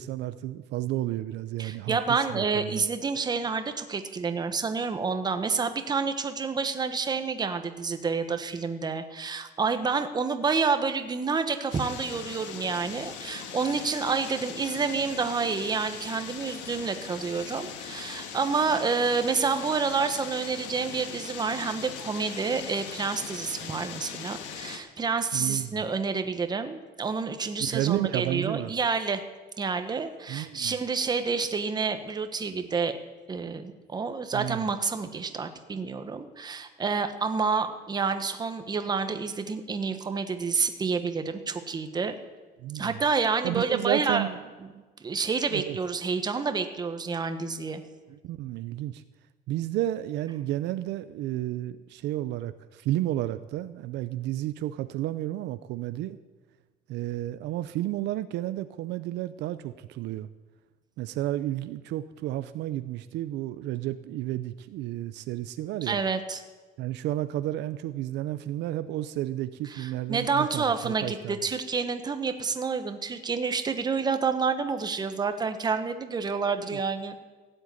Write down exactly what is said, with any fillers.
artık fazla oluyor biraz yani. Ya ben e, izlediğim şeylerde çok etkileniyorum. Sanıyorum ondan. Mesela bir tane çocuğun başına bir şey mi geldi dizide ya da filmde? Ay ben onu bayağı böyle günlerce kafamda yoruyorum yani. Onun için ay dedim izlemeyeyim daha iyi. Yani kendimi üzdüğümle kalıyorum. Ama e, mesela bu aralar sana önereceğim bir dizi var. Hem de komedi. E, Prens dizisi var mesela. Prens dizisini hmm. önerebilirim. Onun üçüncü sezonu geliyor. Yerli. Yerli. Hmm. Şimdi şeyde işte yine Blue T V'de e, o. Zaten hmm. Max'a mı geçti artık bilmiyorum. E, ama yani son yıllarda izlediğim en iyi komedi dizisi diyebilirim. Çok iyiydi. Hmm. Hatta yani Tabii böyle zaten... bayağı şeyle bekliyoruz. Heyecanla bekliyoruz yani diziyi. Hmm, ilginç. Bizde yani genelde e, şey olarak, film olarak da belki diziyi çok hatırlamıyorum ama komedi e, ama film olarak genelde komediler daha çok tutuluyor. Mesela çok tuhafıma gitmişti bu Recep İvedik e, serisi var ya. Evet. Yani şu ana kadar en çok izlenen filmler hep o serideki filmlerden. Neden tuhafına gitti? Türkiye'nin tam yapısına uygun. Türkiye'nin üçte biri öyle adamlardan oluşuyor zaten. Kendilerini görüyorlardır yani.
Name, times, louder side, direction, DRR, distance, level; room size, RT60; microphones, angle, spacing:
voice 1, 0.0-2.8 25.3-25.8 27.6-28.7 30.3-30.8 34.3-34.6 42.6-43.0 43.4-44.4 45.5-45.8 48.1-49.0 49.5-56.2 56.9-60.3 61.0-66.0 66.8-71.4 76.7-76.8, right 14 dB, 70° right, 12 dB, 0.7 m, -32 dB
voice 2, 1.6-29.2 29.6-33.0 33.3-42.1 42.7-44.3 45.0-47.8 65.8-66.4 69.7-77.1, right 5 dB, 20° right, 8 dB, 1.2 m, -29 dB
sound 1, 11.7-24.8, left 7 dB, 80° left, 2.0 m, -40 dB
16.0 x 8.0 x 9.7 m, 1.3 s
cardioid pair, 140°, 19 cm